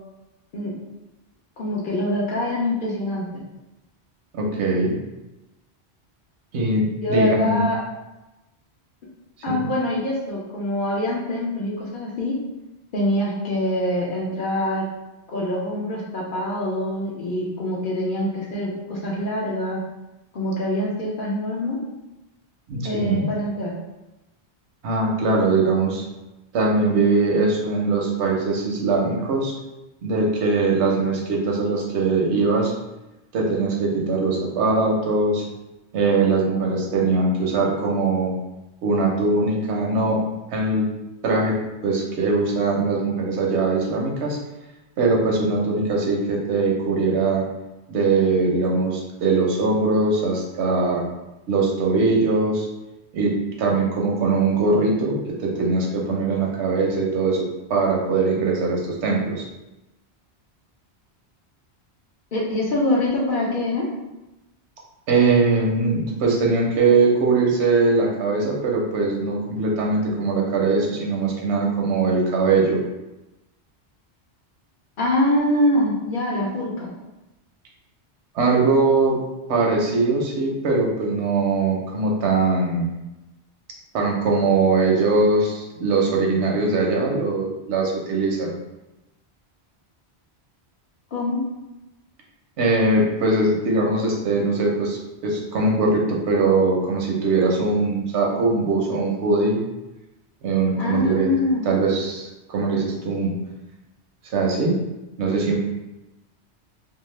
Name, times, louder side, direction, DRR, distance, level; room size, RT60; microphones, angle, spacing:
voice 1, 1.6-3.4 7.0-7.8 9.4-12.4 12.9-14.9 15.3-19.8 20.3-21.8 22.8-23.8 62.3-63.9 75.0-76.9 91.1-91.4 100.8-101.7, left 1 dB, 55° left, -3 dB, 0.7 m, -24 dB
voice 2, 4.3-5.0 6.5-7.6 9.5-9.6 22.7-23.2 24.8-26.0 26.5-29.5 30.0-32.7 33.3-35.4 35.9-38.3 38.8-40.2 40.5-40.9 41.2-44.4 45.0-47.4 47.9-51.1 51.5-52.7 53.1-59.4 65.1-72.8 78.3-79.2 79.5-82.9 83.9-88.5 92.6-99.6 100.4-101.4 101.6-103.3 104.3-104.8 105.2-105.6, right 3 dB, 85° right, -1 dB, 1.0 m, -21 dB
2.7 x 2.2 x 3.1 m, 0.99 s
omnidirectional pair, 1.1 m